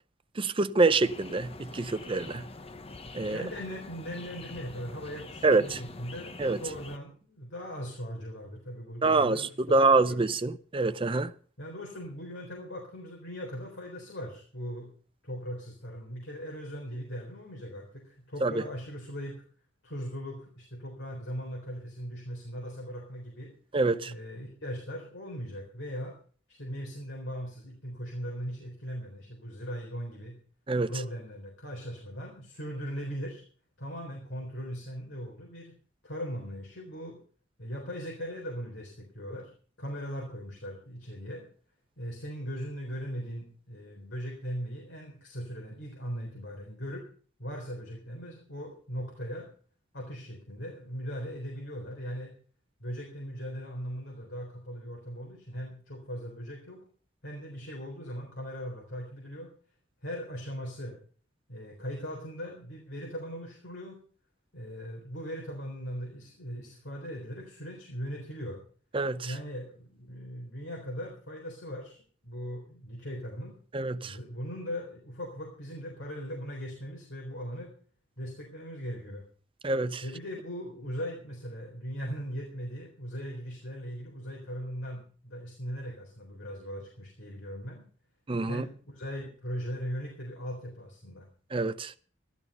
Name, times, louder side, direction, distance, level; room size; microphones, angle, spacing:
voice 1, 0.4-2.5 3.1-3.5 5.4-5.8 6.4-6.6 9.0-11.3 18.4-18.6 23.7-24.1 30.7-30.9 68.9-69.3 73.7-74.2 79.6-80.0 88.3-88.7 91.5-91.9, right 3 dB, 30° right, 0.6 m, -26 dB
sound 1, 1.0-7.0, left 2 dB, 30° left, 0.9 m, -45 dB
voice 2, 3.3-9.8 10.1-10.2 11.6-14.9 15.2-19.4 19.8-23.5 24.1-26.2 26.5-30.4 30.9-33.4 33.8-35.7 36.0-37.2 37.6-39.5 39.8-41.5 42.0-47.1 47.4-49.5 49.9-52.3 52.8-56.8 57.2-59.5 60.0-61.0 61.5-64.0 64.5-68.6 69.2-72.0 72.2-73.6 74.0-77.7 78.2-79.2 80.0-87.8 88.5-91.3, equal, 75° left, 3.9 m, -39 dB
13.0 x 12.5 x 5.4 m
head